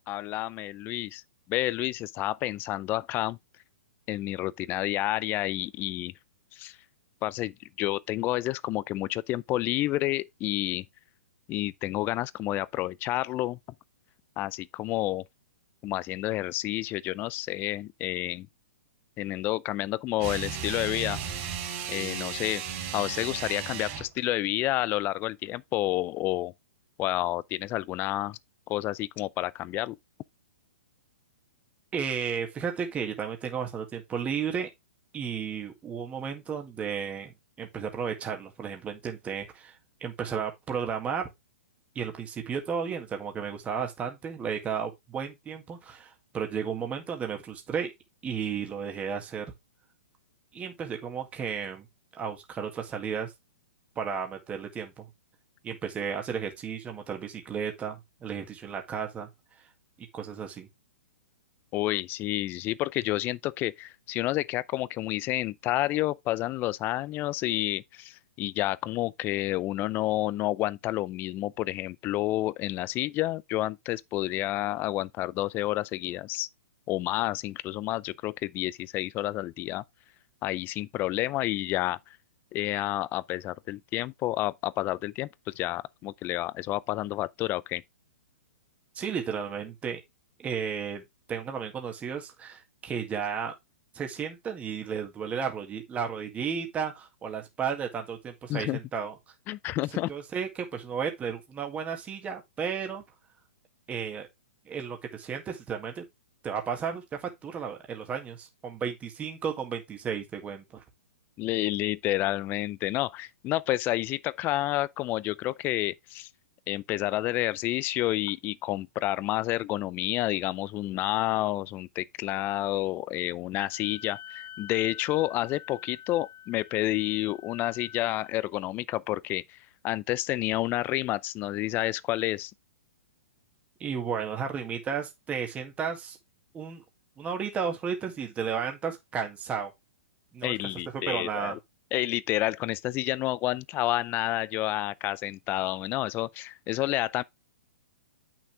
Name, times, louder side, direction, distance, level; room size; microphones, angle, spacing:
voice 1, 0.1-1.2 1.5-3.4 4.1-6.1 6.5-6.8 7.2-10.8 11.5-13.6 14.4-15.2 15.8-18.5 19.2-21.2 21.9-22.6 22.9-26.5 27.0-28.4 28.7-30.0 61.7-76.5 76.9-79.8 80.4-82.0 82.5-87.8 98.5-98.8 99.5-100.1 111.4-116.3 116.7-129.6 129.8-132.5 140.4-141.6 141.9-147.2, left 16 dB, 25° left, 0.4 m, -29 dB
sound 1, 20.2-24.2, right 8 dB, 40° right, 3.6 m, -35 dB
voice 2, 31.9-34.7 35.1-37.3 37.6-39.8 40.0-41.3 42.0-47.9 48.2-49.5 50.5-51.9 52.1-53.3 54.0-55.1 55.6-59.3 60.1-60.7 88.9-90.0 90.4-91.0 91.3-93.5 93.9-99.2 100.1-103.0 103.9-104.3 104.7-106.0 106.4-110.8 133.8-136.2 136.5-136.8 137.2-139.7 140.3-140.6 140.9-141.6, right 7 dB, 15° right, 1.9 m, -33 dB
Wind instrument woodwind instrument, 123.7-128.4, left 10 dB, 45° left, 1.9 m, -47 dB
8.6 x 6.1 x 3.4 m
hypercardioid pair, 130°, 8 cm